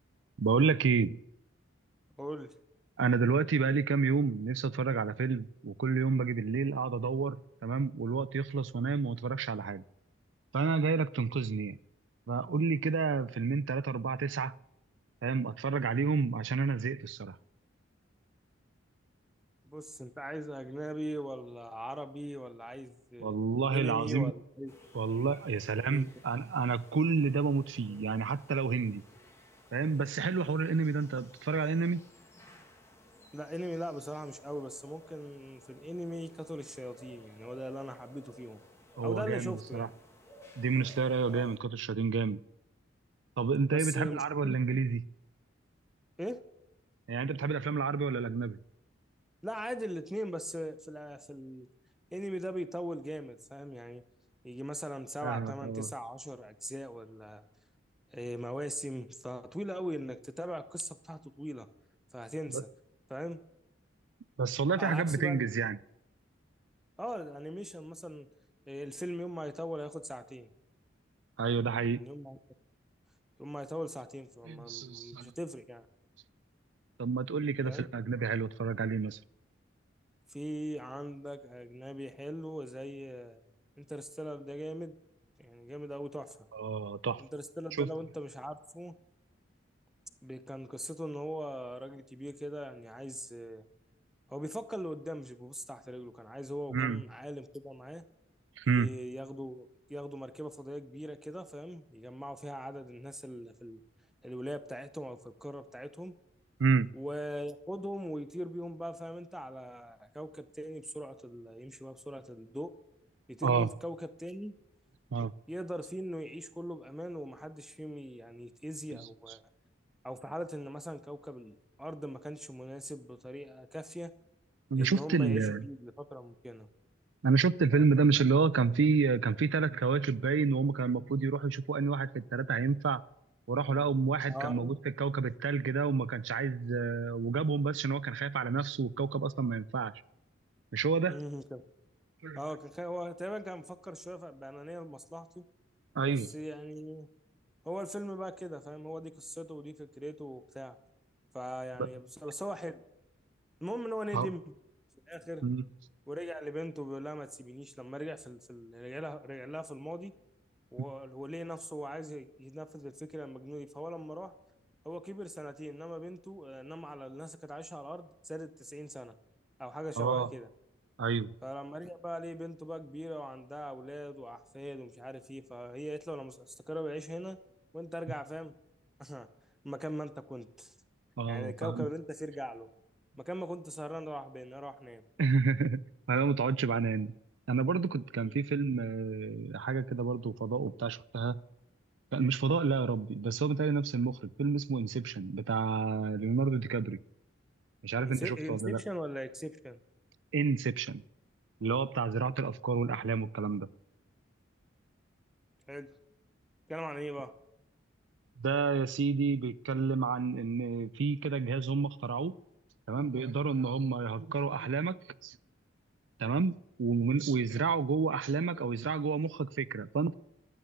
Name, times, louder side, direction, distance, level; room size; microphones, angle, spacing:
voice 1, 0.4-1.2 3.0-9.8 10.5-11.8 12.3-14.5 15.2-17.4 23.2-24.3 24.9-29.0 29.7-32.0 39.0-39.9 40.6-42.4 43.4-45.0 47.1-48.6 55.2-55.9 62.5-62.6 64.4-65.8 71.4-72.0 74.5-75.3 77.0-79.2 86.5-87.2 87.8-87.9 96.7-97.0 98.6-98.9 106.6-106.9 113.4-113.7 115.1-115.3 124.7-125.6 127.2-133.0 133.5-139.9 140.7-141.2 142.2-142.4 146.0-146.3 151.8-151.9 154.1-154.3 155.4-155.6 170.0-170.3 171.0-171.3 181.2-181.9 185.2-185.8 186.1-187.1 187.5-191.4 192.1-197.0 197.8-198.8 200.3-201.0 201.6-203.7 208.4-212.4 212.9-215.0 215.2-215.4 216.2-216.5 216.8-220.1, right 5 dB, 70° right, 0.5 m, -30 dB
voice 2, 2.2-2.5 19.6-23.3 23.7-24.7 25.8-26.0 33.3-38.6 39.0-39.9 41.3-41.5 43.7-44.8 46.2-46.4 49.4-51.7 52.1-54.0 54.4-57.4 58.1-61.7 62.1-62.6 63.1-63.4 64.8-65.5 67.0-68.3 68.7-70.5 71.9-72.4 73.4-75.9 77.6-77.9 80.3-83.4 83.8-85.0 85.4-86.4 87.2-88.9 90.2-93.6 94.3-98.0 98.7-103.8 104.2-106.1 106.9-112.7 113.3-114.5 115.5-119.4 120.0-124.1 124.8-126.7 134.3-134.7 141.1-141.6 142.4-145.4 146.0-147.1 147.6-150.8 151.3-152.8 153.6-154.5 155.1-155.5 156.1-160.1 160.7-164.3 164.8-169.1 169.6-170.5 171.4-177.4 177.7-178.6 179.0-179.3 179.6-180.7 181.3-182.7 183.2-185.0 188.2-188.4 198.0-199.8 205.7-205.9 206.7-207.4, equal, ahead, 0.7 m, -41 dB
sound 1, 24.7-41.6, left 1 dB, 15° left, 1.7 m, -57 dB
13.0 x 8.9 x 9.4 m
head